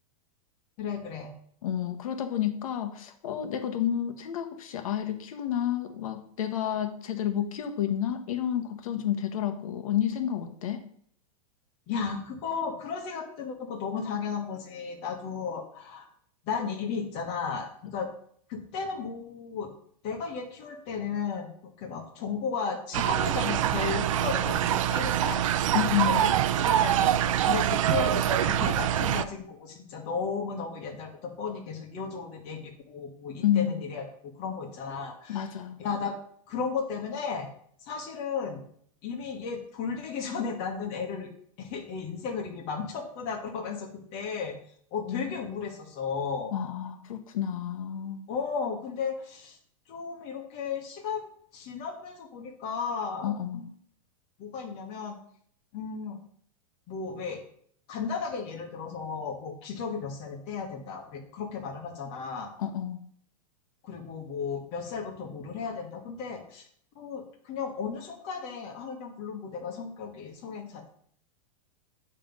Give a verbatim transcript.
그래, 그래. 어 그러다 보니까 '어 내가 너무 생각 없이 아이를 키우나? 막 내가 제대로 못 키우고 있나?' 이런 걱정이 좀 되더라고. 언니 생각 어때? 야, 그거, 그런 생각 드는 거 너무 당연한 거지. 나도, 난 이미 있잖아. 그러니까, 그때는 뭐, 내가 얘 키울 때는 그렇게 막 정보가 지금처럼 잘 흘러다니지 않았잖아. 처음에 아이를 키워야겠다 이렇게 마찬가지인 거고, 진짜 너무너무 옛날부터 뻔히 계속 이어져 오는 얘기고, 뭐, 음 이때는 이래야 되고, 그런 거 있잖아. 맞아. 야, 나 그런 것 때문에 사실은 이미 얘 돌되기 전에 낳는 애를, 애, 애 인생을 이미 망쳤구나, 그러면서 그때, 어, 되게 음. 우울했었어. 아 그렇구나. 어, 근데 좀 이렇게 시간 지나면서 보니까 어어. 뭐가 있냐면, 음, 뭐 왜, 간단하게 예를 들어서 뭐 기저귀 몇 살에 떼야 된다. 왜 그렇게 말을 하잖아. 어어. 그리고 뭐 몇 살부터 뭐를 해야 된다. 근데 뭐 그냥 어느 순간에 아 그냥 물론 뭐 내가 성격이 성향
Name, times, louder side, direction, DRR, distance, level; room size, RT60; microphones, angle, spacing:
voice 1, 0.8-1.3 11.9-16.1 16.4-18.1 18.5-19.7 20.0-25.4 26.0-26.3 26.6-35.5 35.8-36.2 36.5-37.5 37.8-38.6 39.0-41.3 41.6-44.6 44.9-46.5 48.3-49.6 49.9-53.7 54.4-55.2 55.7-56.2 56.9-57.4 57.9-62.5 63.8-66.7 66.9-70.9, left 5 dB, 35° left, 3 dB, 1.4 m, -34 dB
voice 2, 1.6-10.9 25.7-26.4 33.4-33.8 35.3-35.8 45.1-45.2 46.5-48.3 53.2-53.7 62.6-63.0, left 10 dB, 75° left, 6 dB, 1.0 m, -30 dB
sound 1, 22.9-29.2, right 11 dB, 65° right, 0.5 m, -25 dB
8.8 x 3.3 x 5.2 m, 0.62 s
supercardioid pair, 160°, 18 cm